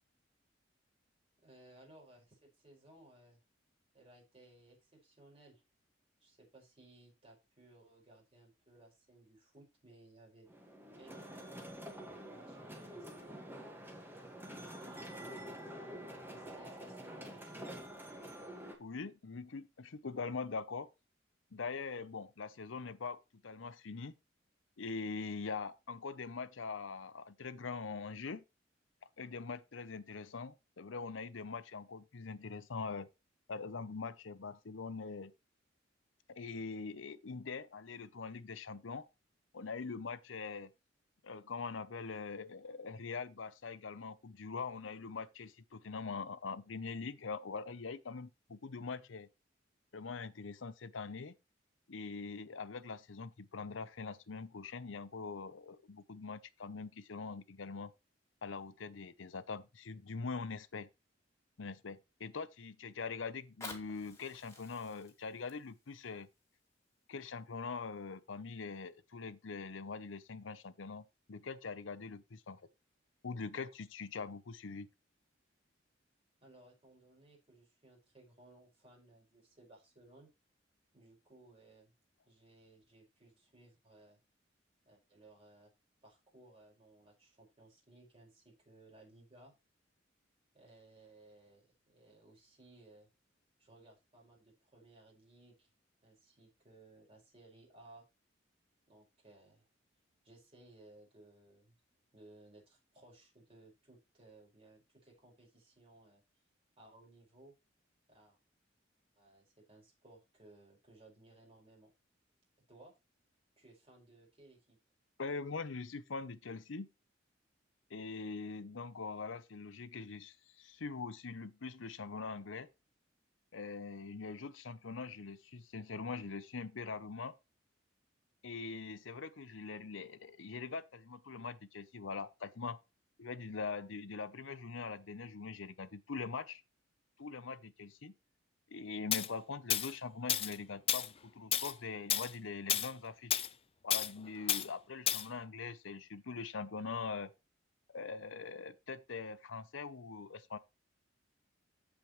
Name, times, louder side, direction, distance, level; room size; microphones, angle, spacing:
voice 1, 1.4-3.4 3.9-5.6 6.2-10.5 11.0-13.7 14.4-15.7 16.3-17.8 76.4-80.3 80.9-81.9 82.3-84.2 84.9-85.7 86.0-89.5 90.5-93.1 93.6-95.7 96.0-98.0 98.9-99.7 100.2-101.7 102.1-106.2 106.8-107.5 108.1-108.4 109.2-111.9 112.7-112.9 113.6-114.8, right 2 dB, 30° right, 5.2 m, -61 dB
sound 1, 10.5-18.8, equal, 10° right, 1.7 m, -48 dB
voice 2, 18.8-20.9 21.5-24.1 24.8-28.4 29.2-33.1 33.5-35.3 36.3-39.1 39.5-40.7 41.2-49.3 49.9-51.3 51.9-57.9 58.4-60.9 61.6-66.3 67.1-72.6 73.2-74.9 115.2-116.9 117.9-122.7 123.5-127.3 128.4-132.8 133.2-136.6 137.2-138.1 138.7-143.4 143.8-147.3 147.9-150.6, left 4 dB, 85° left, 0.7 m, -43 dB
Fire, 63.3-68.3 69.0-69.1, left 3 dB, 15° left, 2.3 m, -53 dB
Tools, 139.1-139.3 139.7-139.9 140.3-140.6 140.9-141.1 141.5-141.7 142.1-142.3 142.7-142.9 143.3-143.5 143.9-144.1 144.5-144.7 145.1-145.3, left 11 dB, 30° left, 0.4 m, -31 dB
15.0 x 5.2 x 3.1 m
head